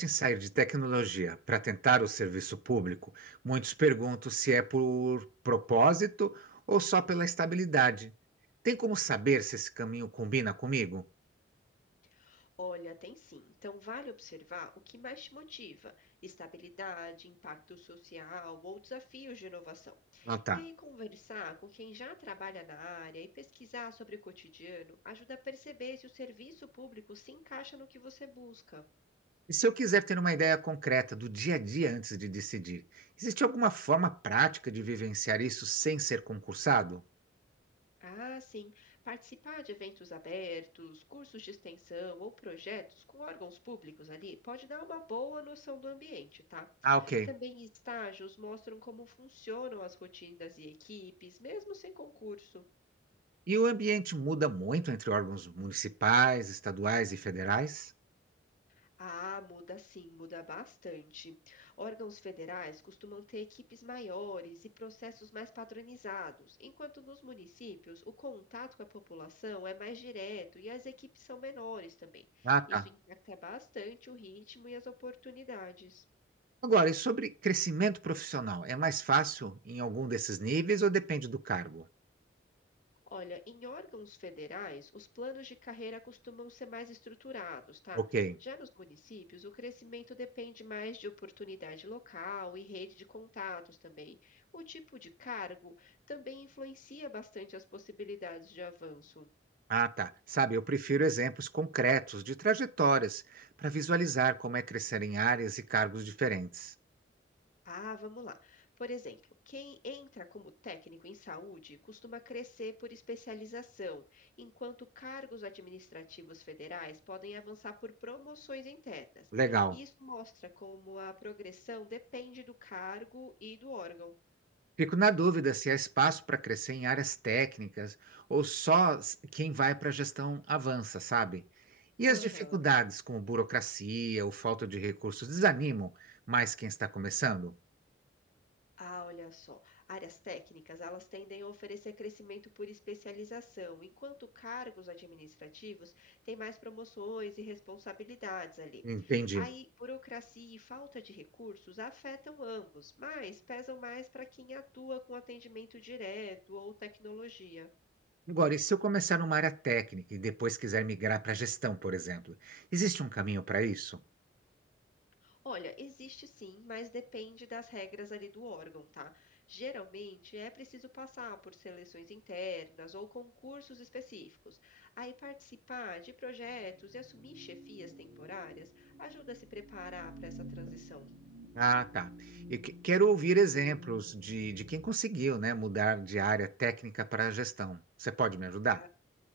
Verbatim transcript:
em sair de tecnologia para tentar o serviço público, muitos perguntam se é por propósito ou só pela estabilidade. Tem como saber se esse caminho combina comigo? Olha, tem sim. Então, vale observar o que mais te motiva: estabilidade, impacto social ou desafios de inovação. Ah, tá. E aí, conversar com quem já trabalha na área e pesquisar sobre o cotidiano ajuda a perceber se o serviço público se encaixa no que você busca. E se eu quiser ter uma ideia concreta do dia a dia antes de decidir, existe alguma forma prática de vivenciar isso sem ser concursado? Ah, sim. Participar de eventos abertos, cursos de extensão ou projetos com órgãos públicos ali pode dar uma boa noção do ambiente, tá? Ah, ok. Também estágios mostram como funcionam as rotinas e equipes, mesmo sem concurso. E o ambiente muda muito entre órgãos municipais, estaduais e federais? Ah, muda sim, muda bastante. Órgãos federais costumam ter equipes maiores e processos mais padronizados, enquanto nos municípios o contato com a população é mais direto e as equipes são menores também. Ah, tá. Isso impacta bastante o ritmo e as oportunidades. Agora, e sobre crescimento profissional, é mais fácil em algum desses níveis ou depende do cargo? Olha, em órgãos federais, os planos de carreira costumam ser mais estruturados, tá? Ok. Já nos municípios, o crescimento depende mais de oportunidade local e rede de contatos também. O tipo de cargo também influencia bastante as possibilidades de avanço. Ah, tá. Sabe, eu prefiro exemplos concretos de trajetórias para visualizar como é crescer em áreas e cargos diferentes. Ah, vamos lá. Por exemplo, quem entra como técnico em saúde costuma crescer por especialização, enquanto cargos administrativos federais podem avançar por promoções internas. Legal. Isso mostra como a progressão depende do cargo e do órgão. Fico na dúvida se há espaço para crescer em áreas técnicas ou só s- quem vai para a gestão avança, sabe? E as Aham. dificuldades como burocracia ou falta de recursos desanimam mais quem está começando? Ah, olha só. Áreas técnicas, elas tendem a oferecer crescimento por especialização, enquanto cargos administrativos têm mais promoções e responsabilidades ali. Entendi. Aí, burocracia e falta de recursos afetam ambos, mas pesam mais para quem atua com atendimento direto ou tecnologia. Agora, e se eu começar numa área técnica e depois quiser migrar para gestão, por exemplo, existe um caminho para isso? Olha, existe sim, mas depende das regras ali do órgão, tá? Geralmente é preciso passar por seleções internas ou concursos específicos. Aí participar de projetos e assumir chefias temporárias ajuda a se preparar para essa transição. Ah, tá. Eu que- quero ouvir exemplos de, de quem conseguiu, né, mudar de área técnica para gestão. Você pode me ajudar?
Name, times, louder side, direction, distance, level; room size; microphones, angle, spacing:
voice 1, 0.0-8.1 8.6-11.0 20.3-20.6 29.5-32.8 33.2-37.0 46.8-47.3 53.5-57.9 72.4-72.8 76.6-81.8 88.0-88.3 99.7-106.7 119.3-119.8 124.8-131.4 132.0-135.9 136.3-137.5 148.8-149.5 158.3-164.0 181.6-182.1 182.5-188.8, right 4 dB, 50° right, 0.5 m, -30 dB
voice 2, 12.2-28.8 38.0-46.7 47.3-52.6 59.0-68.7 68.9-73.0 73.3-76.0 83.1-88.0 88.4-99.3 107.6-109.2 109.5-119.3 119.7-124.1 132.1-132.6 138.8-157.7 165.2-181.1 188.8-188.9, left 3 dB, 45° left, 1.0 m, -45 dB
sound 1, 176.4-184.9, equal, 80° right, 2.4 m, -51 dB
8.4 x 4.8 x 5.0 m
head